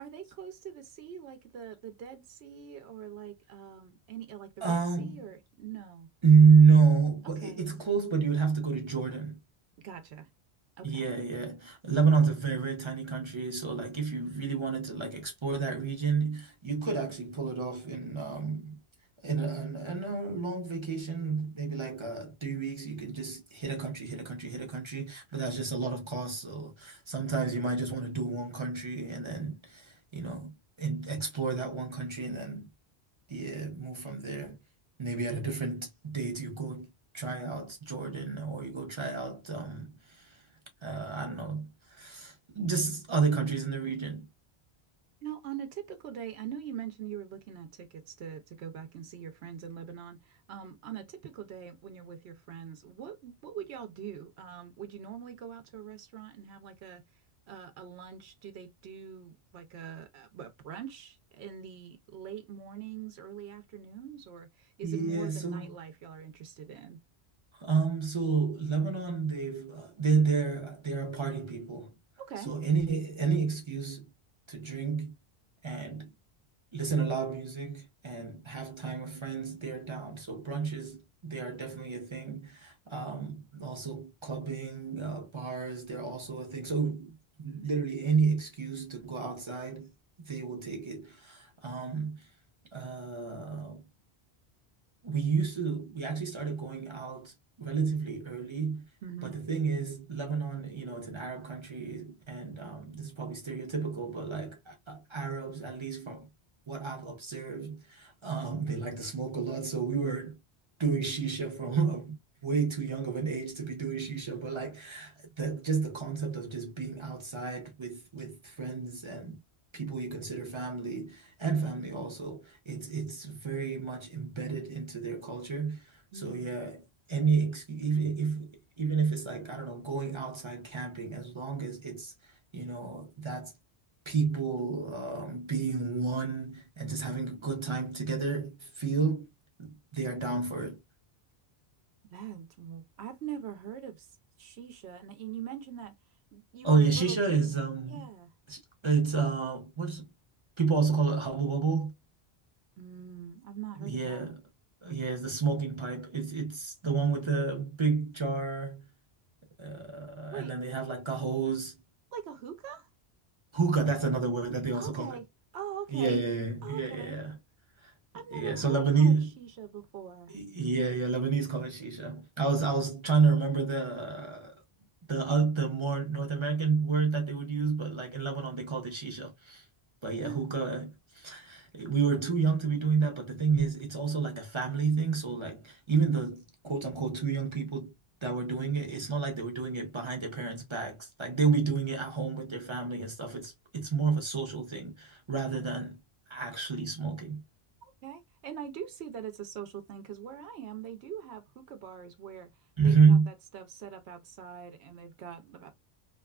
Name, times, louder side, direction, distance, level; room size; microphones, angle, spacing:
voice 1, 0.0-6.1 7.4-7.6 9.8-10.3 10.8-11.1 45.2-57.0 57.5-67.0 72.2-72.5 99.0-99.4 126.1-126.5 142.1-144.1 144.4-145.9 146.3-147.5 147.9-148.3 152.8-154.3 160.3-160.5 162.1-162.9 164.7-165.2 165.5-166.2 166.6-167.2 168.1-170.4 180.2-180.4 197.8-202.5 202.8-205.7, right 9 dB, 80° right, 0.8 m, -43 dB
voice 2, 4.6-5.3 6.2-9.4 10.8-18.8 19.2-32.7 33.3-34.6 35.0-40.4 40.8-44.3 64.8-65.8 67.5-71.9 72.5-74.1 74.5-75.1 75.6-76.1 76.7-89.9 90.2-92.3 92.7-93.8 95.0-98.9 99.2-106.3 106.7-110.4 110.8-112.2 112.4-119.4 119.7-126.8 127.1-132.1 132.5-133.5 134.1-139.3 139.6-140.8 146.6-148.1 148.5-150.1 150.6-151.9 153.8-154.4 154.8-158.8 159.6-161.7 163.5-165.2 165.9-167.4 167.8-167.9 168.3-169.3 170.3-174.6 175.1-179.6 180.0-187.9 188.2-196.0 196.3-197.4 202.8-203.3, right 5 dB, 35° right, 0.5 m, -30 dB
2.7 x 2.3 x 2.2 m
omnidirectional pair, 1.1 m